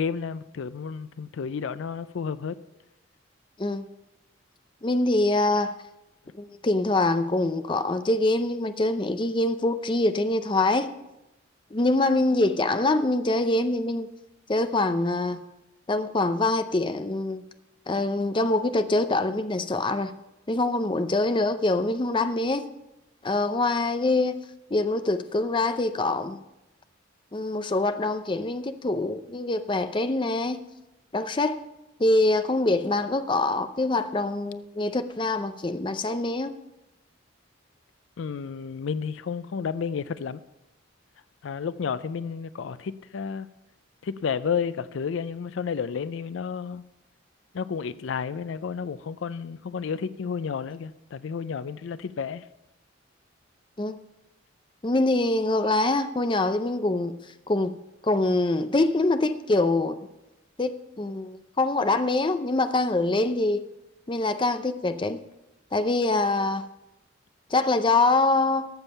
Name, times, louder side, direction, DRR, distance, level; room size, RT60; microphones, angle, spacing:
voice 1, 0.0-2.6 38.2-40.4 41.4-43.5 44.0-46.8 47.5-52.4, left 6 dB, 75° left, 16 dB, 0.4 m, -31 dB
voice 2, 4.8-5.7 6.3-10.9 11.7-14.1 14.5-15.4 15.9-17.4 17.9-20.1 20.5-22.6 23.2-24.4 24.7-26.4 27.3-30.6 31.1-31.6 32.0-36.5 53.8-54.0 54.8-57.2 57.5-57.7 58.0-60.0 60.6-63.6 64.1-65.2 65.7-66.6 67.5-68.7, left 2 dB, 25° left, 10 dB, 0.5 m, -24 dB
13.5 x 7.2 x 5.6 m, 0.94 s
head